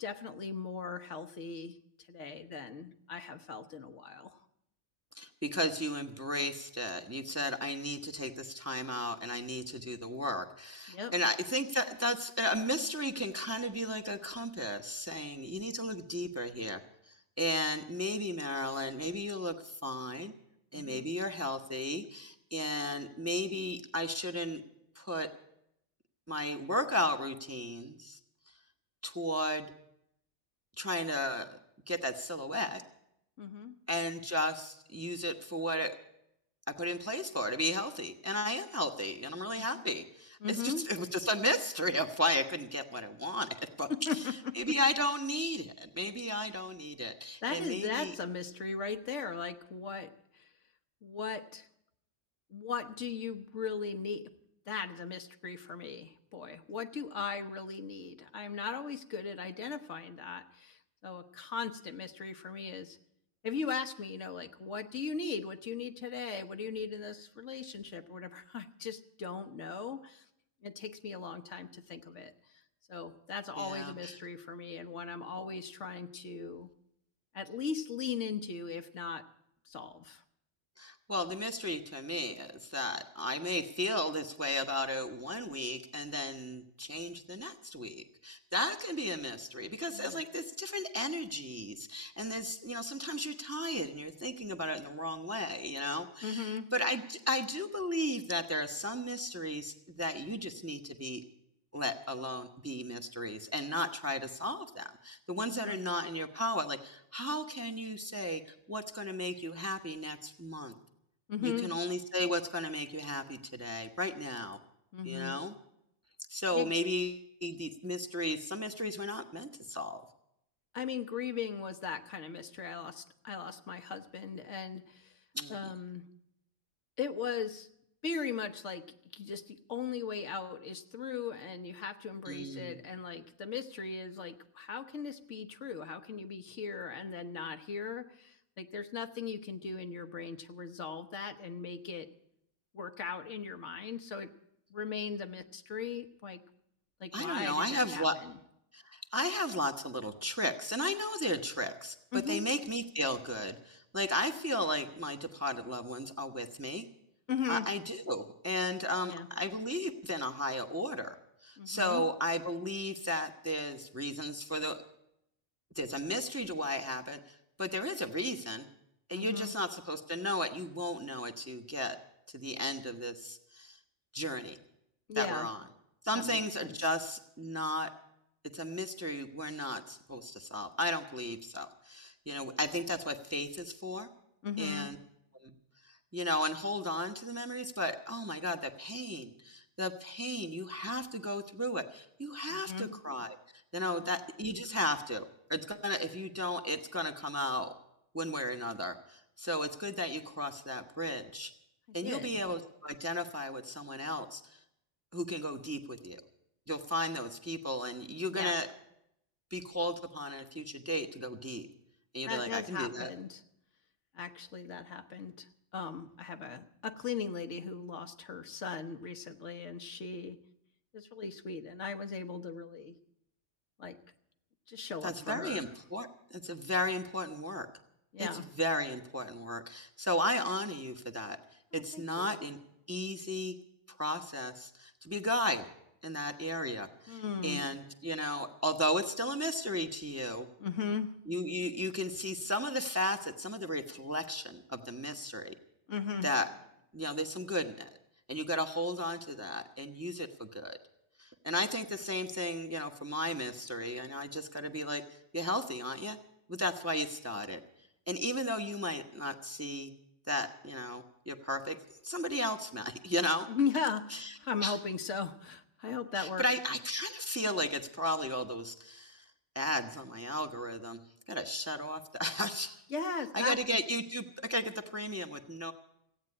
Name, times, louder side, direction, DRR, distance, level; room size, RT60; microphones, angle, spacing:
voice 1, 0.0-1.8 2.1-4.4 10.9-11.1 20.7-21.1 33.4-33.8 39.6-39.8 40.4-40.9 43.9-44.8 47.4-50.5 51.0-51.7 52.5-54.3 54.7-63.0 63.4-70.2 70.6-72.6 72.9-76.7 77.3-79.3 79.7-80.2 89.9-90.2 96.2-96.7 105.5-105.8 111.3-111.7 114.9-115.4 116.5-116.7 120.7-125.2 125.5-126.0 127.0-127.7 128.0-128.9 129.1-142.1 142.7-144.3 144.7-146.4 147.0-148.4 152.1-152.4 157.3-157.7 159.0-159.3 161.6-162.1 169.1-169.5 175.1-175.5 176.1-176.9 184.4-184.9 192.5-193.0 193.8-194.1 201.9-202.4 208.3-208.5 212.3-213.4 214.1-220.4 220.9-223.0 223.8-224.0 224.7-225.7 228.1-228.4 231.7-232.4 237.1-237.7 240.6-241.2 245.9-246.3 263.5-266.4 272.9-273.6, left 6 dB, 85° left, 8 dB, 1.4 m, -38 dB
voice 2, 5.2-16.8 17.1-20.3 20.7-24.6 25.0-25.3 26.3-28.2 29.0-29.7 30.8-31.6 31.9-32.8 33.9-35.9 36.7-43.5 43.8-43.9 44.5-48.1 73.6-74.2 80.8-101.2 101.7-110.7 111.4-114.6 115.0-115.5 116.3-120.0 125.3-125.6 132.2-132.8 147.1-148.1 148.7-156.8 157.5-161.1 161.4-164.8 165.8-168.7 169.1-172.0 172.3-173.8 174.1-174.6 175.2-175.6 176.0-177.9 178.5-184.1 184.6-185.0 185.4-185.5 185.9-193.4 193.7-195.2 195.5-197.7 198.1-201.5 201.9-204.6 205.1-206.2 206.7-208.7 209.5-211.6 212.1-213.1 225.0-227.7 228.2-231.4 231.7-232.6 232.9-233.5 234.0-235.7 236.0-240.5 241.3-245.5 246.2-246.5 246.9-247.9 248.3-250.8 251.2-255.0 255.3-256.2 256.5-257.6 258.1-259.9 260.3-263.5 264.1-264.3 264.6-264.8 266.1-269.2 269.5-271.0 271.3-272.8 273.3-275.7, left 1 dB, 15° right, 5 dB, 0.9 m, -35 dB
16.0 x 8.9 x 9.7 m, 0.74 s
omnidirectional pair, 1.2 m